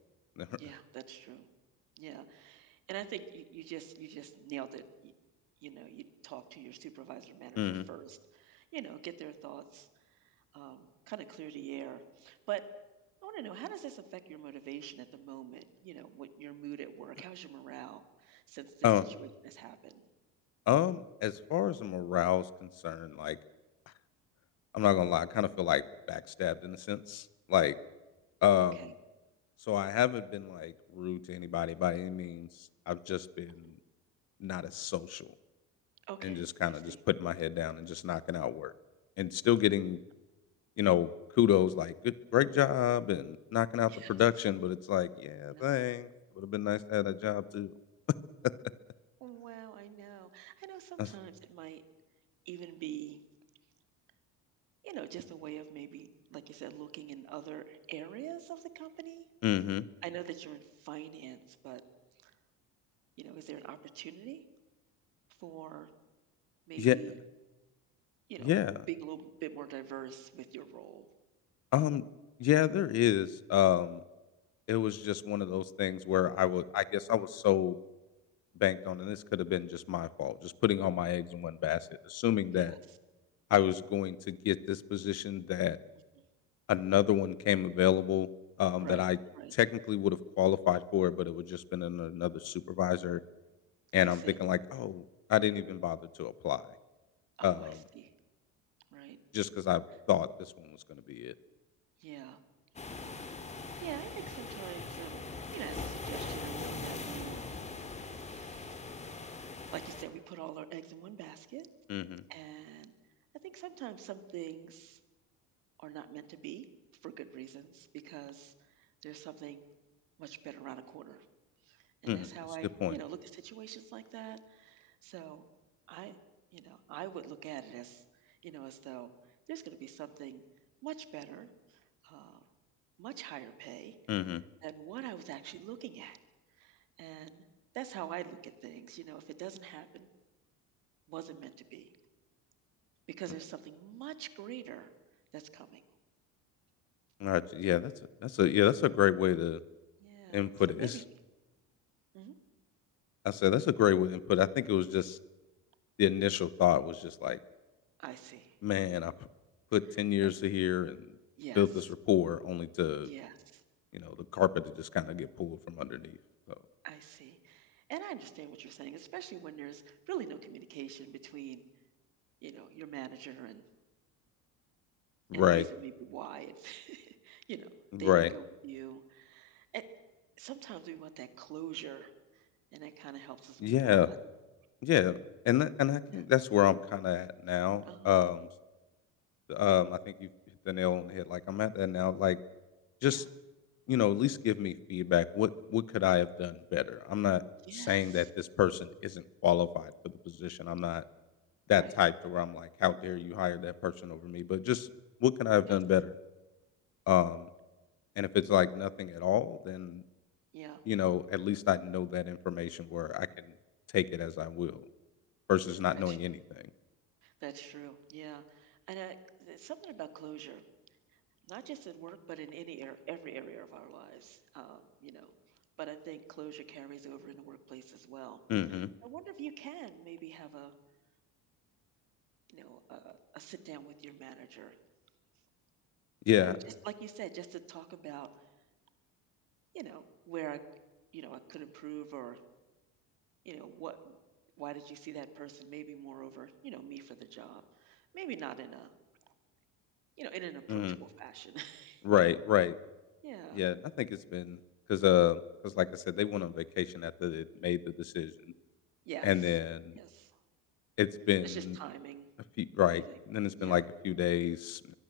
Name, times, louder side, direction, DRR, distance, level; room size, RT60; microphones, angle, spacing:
voice 1, 0.6-1.5 2.0-5.1 5.6-12.7 13.2-20.1 28.7-28.9 33.5-33.7 36.1-37.0 43.9-44.2 45.4-45.7 49.2-51.8 52.5-53.2 54.8-59.3 60.0-61.8 62.2-62.3 63.2-64.4 65.4-65.9 66.7-67.2 68.3-68.6 68.9-71.1 82.5-83.0 88.7-89.1 89.3-89.5 94.0-94.4 97.4-98.1 98.9-99.2 102.0-102.4 103.8-105.3 105.5-107.5 108.1-109.4 109.7-111.7 112.3-112.9 113.4-115.0 115.8-116.7 117.0-119.6 120.2-121.3 121.6-125.5 125.9-126.2 126.5-130.4 130.8-132.5 133.0-136.2 136.6-137.4 137.7-140.1 141.1-141.9 143.2-144.9 145.3-145.8 150.0-151.0 152.1-152.3 158.0-158.6 160.2-160.3 161.4-161.9 163.0-163.6 166.8-171.6 172.4-173.6 175.3-177.7 178.0-179.9 180.4-184.2 186.1-186.2 187.9-188.1 193.0-193.2 197.6-198.3 201.7-201.9 205.7-205.8 210.5-210.8 215.9-216.2 217.2-220.7 221.5-230.7 232.5-234.8 236.3-238.5 239.7-240.6 241.1-242.4 243.4-244.2 244.6-248.9 250.2-252.4 253.2-253.6 259.1-259.6 259.9-260.3 261.4-262.3 263.0-263.2 263.6-263.8, right 13 dB, 80° right, 11 dB, 2.3 m, -45 dB
voice 2, 20.7-23.4 24.7-27.7 28.4-28.9 29.7-32.5 32.9-33.7 34.4-35.3 36.2-38.7 39.2-40.0 40.8-41.1 41.3-46.1 46.4-47.7 48.4-48.5 51.0-51.1 59.4-59.8 66.8-67.0 68.4-68.7 71.7-72.0 72.4-74.0 74.7-77.8 78.6-81.8 82.1-82.7 83.5-85.8 86.7-88.3 88.6-89.2 89.6-93.2 93.9-95.0 95.3-96.6 97.4-97.8 99.3-99.8 100.1-100.3 100.6-101.3 111.9-112.2 122.1-122.3 122.8-122.9 134.1-134.4 147.2-147.9 148.2-149.6 150.3-151.0 153.2-155.2 156.0-157.4 158.6-159.1 159.7-161.1 161.6-163.1 163.9-166.1 175.3-175.6 178.0-178.3 183.6-184.1 184.8-185.2 185.4-188.5 189.5-190.3 190.6-192.4 193.0-193.2 193.9-197.4 197.7-199.9 200.3-201.0 201.7-204.9 205.2-206.1 207.1-207.5 208.2-210.0 210.9-213.3 213.9-214.8 215.5-216.4 228.5-228.9 236.3-236.6 250.7-251.0 252.0-252.7 253.5-254.6 254.9-258.3 259.2-259.9 261.0-261.8 262.6-264.9, left 12 dB, 45° left, 19 dB, 1.0 m, -29 dB
sound 1, 102.8-110.0, left 3 dB, 20° left, 3.0 m, -41 dB
23.0 x 22.0 x 7.8 m, 1.1 s
cardioid pair, 125°, 34 cm